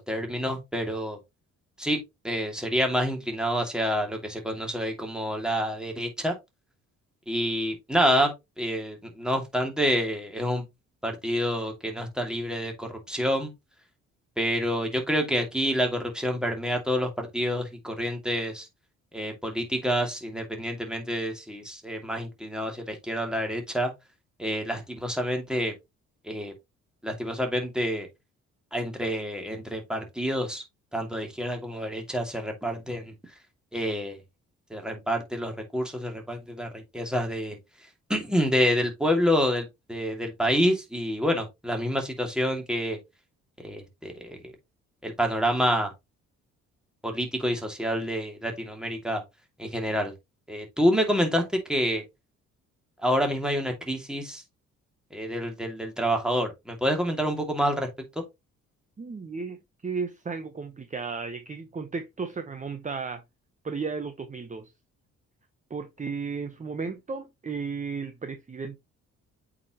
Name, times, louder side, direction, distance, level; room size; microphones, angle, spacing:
voice 1, 0.1-1.2 1.8-2.0 2.2-6.3 7.3-8.3 8.6-10.6 11.0-13.5 14.4-18.7 19.1-23.9 24.4-25.7 26.3-26.5 27.0-28.1 28.7-30.6 30.9-33.1 33.7-34.2 34.7-37.6 38.1-43.0 43.6-44.5 45.0-45.9 47.0-49.2 49.6-50.1 50.5-51.4 51.7-52.0 53.0-54.4 55.1-57.9, equal, ahead, 2.4 m, -28 dB
voice 2, 59.0-63.2 63.6-64.7 65.7-68.8, right 5 dB, 25° right, 0.9 m, -34 dB
8.2 x 4.9 x 3.0 m
cardioid pair, 90°, 30 cm